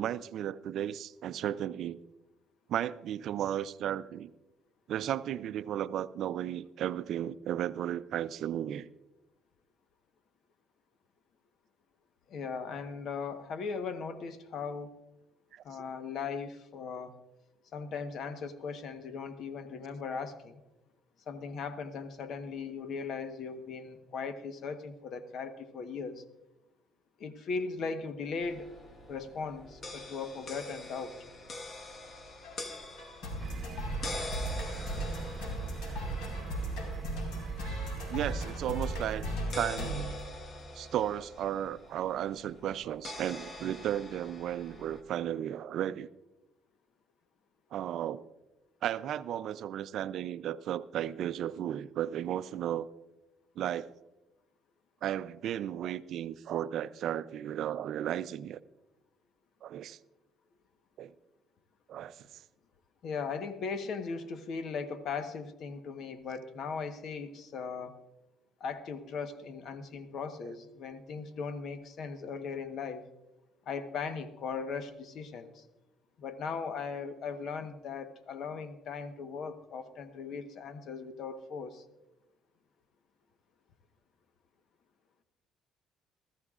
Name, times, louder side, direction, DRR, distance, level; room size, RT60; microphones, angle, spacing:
voice 1, 0.0-2.0 2.7-4.3 4.9-8.9 15.5-15.6 38.1-39.3 39.5-40.1 40.7-46.1 47.7-48.3 48.8-52.9 53.6-53.9 55.0-58.6 59.6-60.0 61.0-61.1 61.9-62.4 70.4-70.5, right 11 dB, 65° right, 14 dB, 0.5 m, -34 dB
voice 2, 12.3-15.0 15.6-17.1 17.7-20.6 21.3-26.2 27.2-28.7 29.1-31.1 63.0-67.9 68.6-73.1 73.7-75.6 76.2-81.8, left 5 dB, 60° left, 9 dB, 1.1 m, -38 dB
sound 1, 28.4-45.0, left 2 dB, 40° left, 1.4 m, -46 dB
sound 2, 32.4-41.0, equal, 80° left, 4.7 m, -38 dB
sound 3, 33.4-39.3, right 5 dB, 40° right, 1.2 m, -41 dB
22.5 x 14.0 x 2.5 m, 0.99 s
cardioid pair, 100°, 0 cm